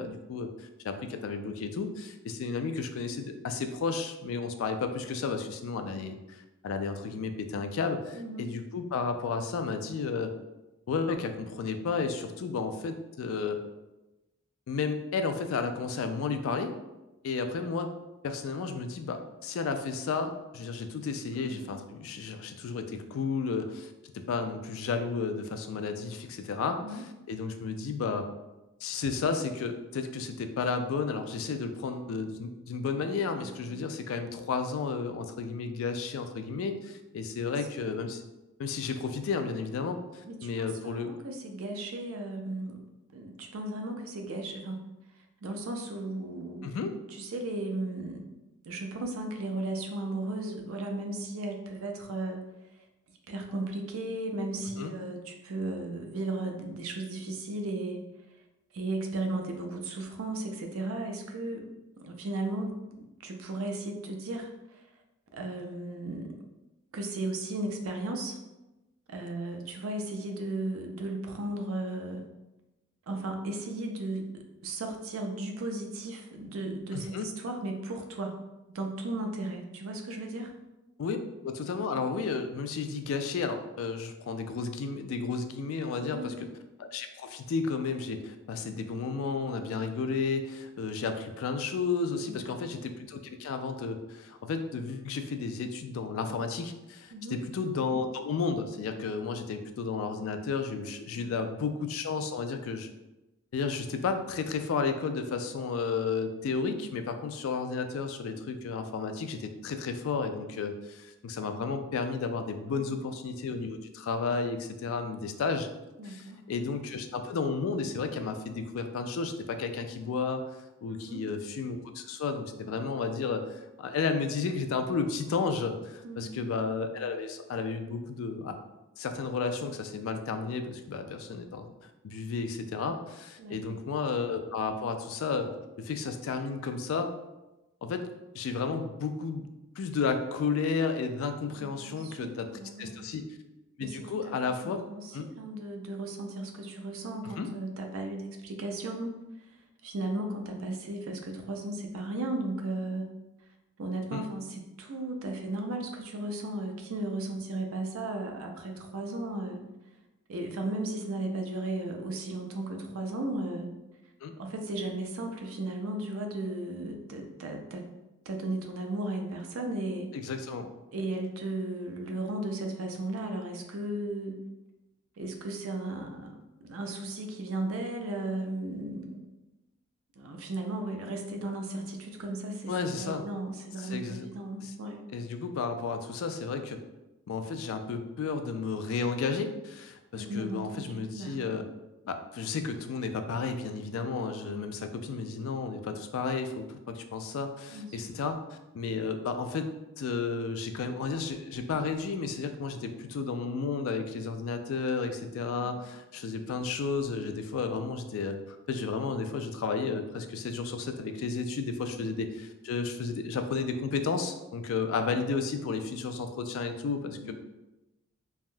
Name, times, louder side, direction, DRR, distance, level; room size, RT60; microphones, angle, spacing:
voice 1, 0.0-6.4 6.6-10.3 10.9-13.6 14.7-16.7 17.2-17.9 18.2-23.9 24.3-27.0 27.3-28.3 28.8-38.2 38.6-41.1 46.6-47.0 54.8-54.9 76.9-77.3 81.0-81.2 81.4-86.3 86.8-102.9 103.5-115.7 116.0-123.4 123.8-128.6 129.0-131.7 132.0-137.1 137.8-138.1 138.3-139.5 139.8-142.5 142.8-143.2 143.8-144.8 145.1-145.3 147.4-147.5 154.1-154.2 164.2-164.3 170.1-170.7 182.7-183.2 183.8-184.3 184.6-184.7 185.1-186.8 187.3-191.7 192.1-199.7 200.0-208.4 208.7-217.3, left 5 dB, 75° left, 7 dB, 0.3 m, -32 dB
voice 2, 8.1-8.5 21.3-21.7 26.8-27.0 32.9-33.8 40.2-42.8 43.1-44.8 45.4-46.7 47.1-48.3 48.7-52.4 53.3-58.0 58.7-62.8 63.2-64.8 65.3-66.4 66.9-68.4 69.1-72.3 73.1-78.4 78.7-80.5 86.0-86.5 92.2-92.6 97.1-97.4 101.1-101.3 112.7-113.1 116.0-116.4 120.9-121.2 126.0-126.4 133.4-133.6 141.5-143.1 143.8-144.0 144.2-149.2 149.8-153.1 153.8-159.6 160.3-163.7 164.4-167.8 168.3-170.1 170.9-174.4 175.2-179.3 180.2-185.0 190.1-191.6 194.4-194.8 197.7-198.0 211.8-212.1 217.1-217.3, right 2 dB, 80° right, 3 dB, 0.5 m, -36 dB
3.4 x 2.5 x 2.2 m, 0.99 s
head